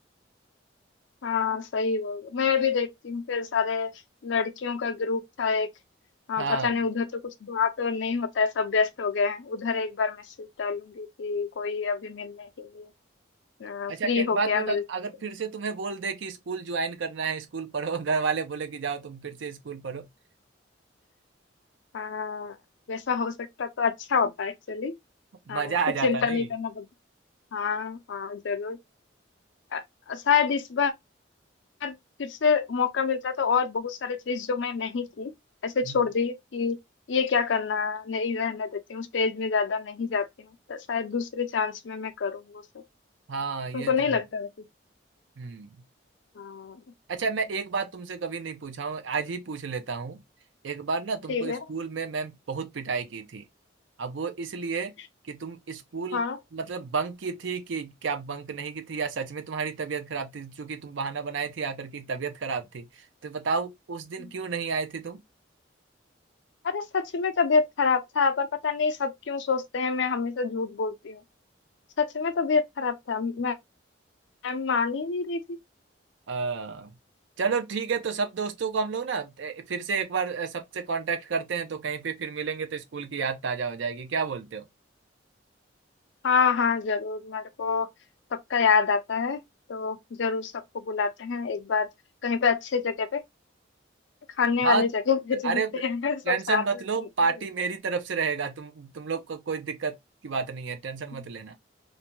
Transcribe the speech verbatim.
हाँ, सही बोल मैं भी देखती हूँ फिर सारे लड़कियों का ग्रुप था एक हाँ, पता हाँ नहीं उधर तो कुछ बात और नहीं होता है सब व्यस्त हो गए हैं उधर एक बार मैसेज डालूंगी कि कोई अभी मिलने के लिए अच्छा फ्री एक हो बात क्या बता, मिलते अगर हैं। फिर से तुम्हें बोल दे कि स्कूल ज्वाइन करना है, स्कूल पढ़ो, घर वाले बोले कि जाओ तुम फिर से स्कूल पढ़ो। हाँ, वैसा हो सकता तो अच्छा होता है एक्चुअली। हाँ, मजा आ फिर जाता चिंता नहीं नहीं। करना पड़ता। हाँ हाँ जरूर। अ- शायद इस बार फिर से मौका मिलता तो और बहुत सारी चीज जो मैं नहीं की ऐसे छोड़ दी कि ये क्या करना नहीं रहने देती हूँ स्टेज में ज्यादा नहीं जाती हूँ तो शायद दूसरे चांस में मैं करूँ वो सब। हाँ ये तुमको तो नहीं है। लगता वैसे? हम्म। हाँ। अच्छा मैं एक बात तुमसे कभी नहीं पूछा हूँ, आज ही पूछ लेता हूँ। एक बार ना ठीक तुमको है। स्कूल में मैम बहुत पिटाई की थी। अब वो इसलिए कि तुम स्कूल हाँ मतलब बंक की थी कि क्या बंक नहीं की थी, या सच में तुम्हारी तबीयत खराब थी, क्योंकि तुम बहाना बनाई थी आकर की तबीयत खराब थी। तो बताओ उस दिन क्यों नहीं आए थे तुम। अरे सच में तबीयत खराब था पर पता नहीं सब क्यों सोचते हैं मैं हमेशा झूठ बोलती हूँ। सच में तबीयत खराब था मैं मैं मान ही नहीं रही थी। आ, चलो ठीक है, तो सब दोस्तों को हम लोग ना ए, फिर से एक बार सबसे कांटेक्ट करते हैं, तो कहीं पे फिर मिलेंगे तो स्कूल की याद ताजा हो जाएगी, क्या बोलते हो। हाँ हाँ जरूर मेरे को सबका याद आता है तो जरूर सबको बुलाते हैं एक बार कहीं पे अच्छे जगह पे खाने हाँ। वाली जगह पे अरे चलते हैं सब टेंशन साथ मत में लो, मिलते हैं। पार्टी मेरी तरफ से रहेगा, तुम तुम लोग को कोई दिक्कत की बात नहीं है, टेंशन मत लेना।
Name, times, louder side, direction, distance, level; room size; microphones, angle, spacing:
voice 1, 1.2-3.9 4.2-5.7 6.3-12.9 13.6-14.8 21.9-22.6 22.9-24.9 25.5-25.7 26.0-26.9 27.5-28.8 29.7-29.8 30.1-30.9 31.8-31.9 32.2-35.3 35.6-36.8 37.1-42.6 43.7-44.5 46.4-46.8 51.3-51.6 56.1-56.4 66.6-71.2 72.0-73.6 74.4-75.6 86.2-87.9 88.3-89.4 89.7-91.9 92.2-93.2 94.4-96.6 97.0-97.4, left 5 dB, 75° left, 0.5 m, -27 dB
voice 2, 6.4-6.8 13.9-20.1 25.5-26.5 35.9-36.0 43.3-43.9 45.4-45.8 47.1-50.2 50.6-53.4 54.0-54.9 55.3-56.2 56.5-65.2 76.3-76.9 77.4-84.7 94.6-94.8 95.4-95.7 96.3-100.0 100.2-101.5, right 5 dB, 75° right, 0.5 m, -31 dB
2.6 x 2.2 x 2.9 m
head